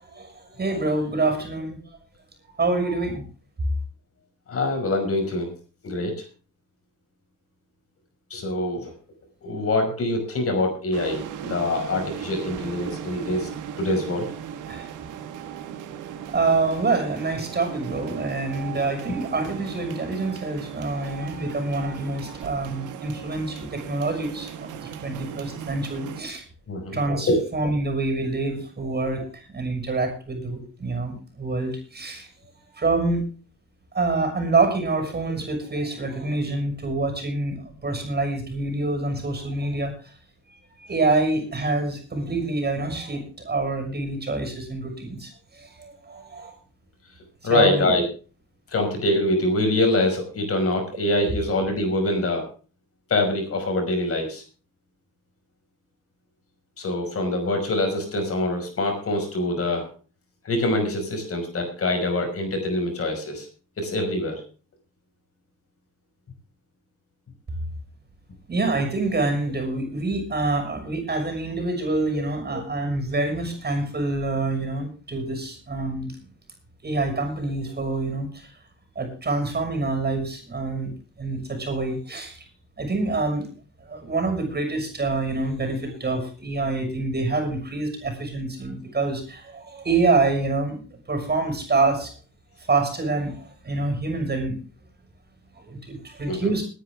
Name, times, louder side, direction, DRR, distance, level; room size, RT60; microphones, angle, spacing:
voice 1, 0.0-1.8 2.5-3.2 14.7-14.9 16.3-26.4 26.9-32.3 32.7-33.2 33.9-40.1 40.8-46.5 47.5-47.9 68.5-76.1 76.8-78.5 78.9-80.9 81.2-82.4 82.8-83.5 83.9-90.8 91.1-92.1 92.7-94.6 95.5-96.6, right 3 dB, 35° right, 6 dB, 6.2 m, -26 dB
voice 2, 4.5-5.5 5.8-6.1 8.3-8.9 9.4-13.5 13.8-14.3 26.7-27.0 27.3-27.4 47.4-48.0 48.7-52.5 53.1-54.4 56.8-59.9 60.4-63.5 63.8-64.4 96.3-96.5, left 2 dB, 50° left, 4 dB, 5.7 m, -24 dB
sound 1, 10.9-26.2, right 9 dB, 85° right, 1.7 m, -37 dB
20.5 x 10.0 x 3.6 m, 0.37 s
cardioid pair, 90°, 30 cm